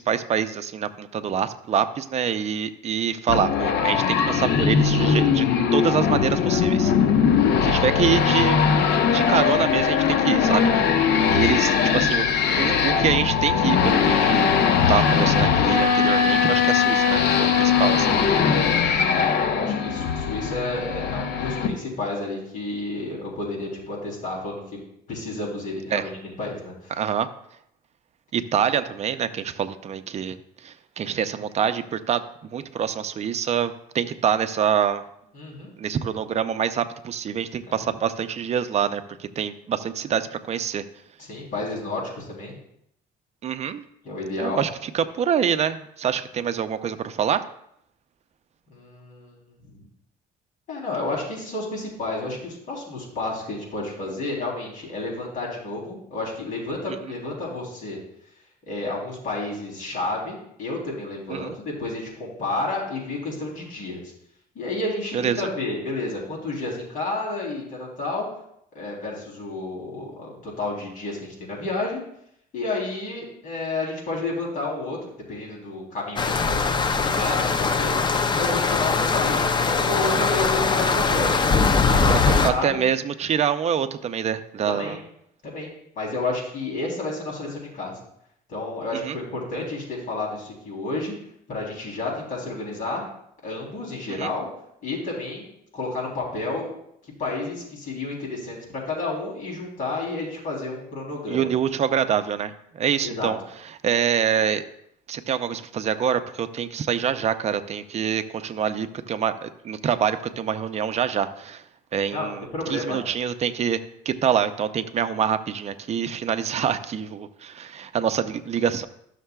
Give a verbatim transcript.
principais países assim na ponta do lápis, né, e, e falar, a gente tem que passar por eles de, de todas as maneiras possíveis. Se tiver que ir de, de carona mesmo, a gente tem que ir, sabe? E eles, tipo assim, o, o que a gente tem que ir, pelo que eu tava conversando aqui anteriormente, eu acho que é a Suíça, né, que foi o principal, assim. Acho que a Suíça é um dos principais ali que eu poderia, tipo, atestar, falando que precisamos ir realmente no país, né? Aham. Uhum. Itália também, né, que a gente falou também que, que a gente tem essa vontade, e por estar muito próximo à Suíça, tem que estar nessa, uhum. nesse cronograma o mais rápido possível, a gente tem que passar bastante dias lá, né, porque tem bastante cidades para conhecer. Sim, países nórdicos também. Uhum. É o ideal. Eu acho que fica por aí, né? Você acha que tem mais alguma coisa para falar? Hum... É, não, eu acho que esses são os principais. Eu acho que os próximos passos que a gente pode fazer, realmente, é levantar de novo. Eu acho que levanta, uhum. levanta você... É, alguns países-chave, eu também levanto, uhum. depois a gente compara e vê a questão de dias. E aí a gente beleza. tenta ver, beleza, quantos dias em cada e tal, tal, é, versus o, o total de dias que a gente tem na viagem. E aí é, a gente pode levantar um outro, dependendo do caminho. Até mesmo tirar um ou outro também, né? Da... Também, também. Mas eu acho que essa vai ser a nossa lição de casa. Então, eu acho uhum. que foi importante a gente ter falado isso aqui hoje, para a gente já tentar se organizar, ambos em geral, uhum. e também colocar no papel que países que seriam interessantes para cada um e juntar e a gente fazer um cronograma. E unir o útil ao agradável, né? É isso, Exato. Então. É... Você tem alguma coisa para fazer agora? Porque eu tenho que sair já já, cara. Eu tenho que continuar ali porque eu tenho uma... no trabalho, porque eu tenho uma reunião já já. É, em ah, quinze minutinhos eu tenho que estar tá lá. Então eu tenho que me arrumar rapidinho aqui e finalizar aqui o... a nossa ligação.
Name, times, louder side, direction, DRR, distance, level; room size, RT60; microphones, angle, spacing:
voice 1, 0.0-5.5 5.7-6.9 7.6-8.7 9.1-12.3 12.6-14.5 14.9-18.1 25.9-26.1 27.0-27.3 28.3-35.0 35.8-40.8 43.4-43.8 44.4-47.4 61.3-61.6 65.1-65.5 82.0-85.0 89.0-89.2 94.1-94.3 101.3-103.4 103.8-104.6 105.1-111.6 111.9-113.8 114.1-118.8, right 8 dB, 40° right, 10 dB, 0.5 m, -25 dB
sound 1, 3.3-21.7, left 7 dB, 75° left, 0.8 m, -20 dB
voice 2, 19.0-24.6 25.1-26.1 26.4-26.9 35.3-35.7 37.6-37.8 41.2-42.6 44.0-44.6 48.7-49.8 50.7-58.0 58.7-64.1 64.5-68.2 68.7-72.0 72.5-75.0 75.3-76.6 76.9-82.0 82.3-82.6 84.6-85.0 85.4-88.0 88.5-91.1 91.5-93.0 93.4-94.4 94.8-95.5 95.7-96.7 97.2-98.6 98.9-101.4 103.0-103.3 112.1-113.0, left 2 dB, 50° left, -3 dB, 3.4 m, -31 dB
Rain with distant storms, 76.2-82.5, left 4 dB, 25° left, 0.6 m, -21 dB
12.5 x 6.6 x 2.3 m, 0.74 s
cardioid pair, 110°, 17 cm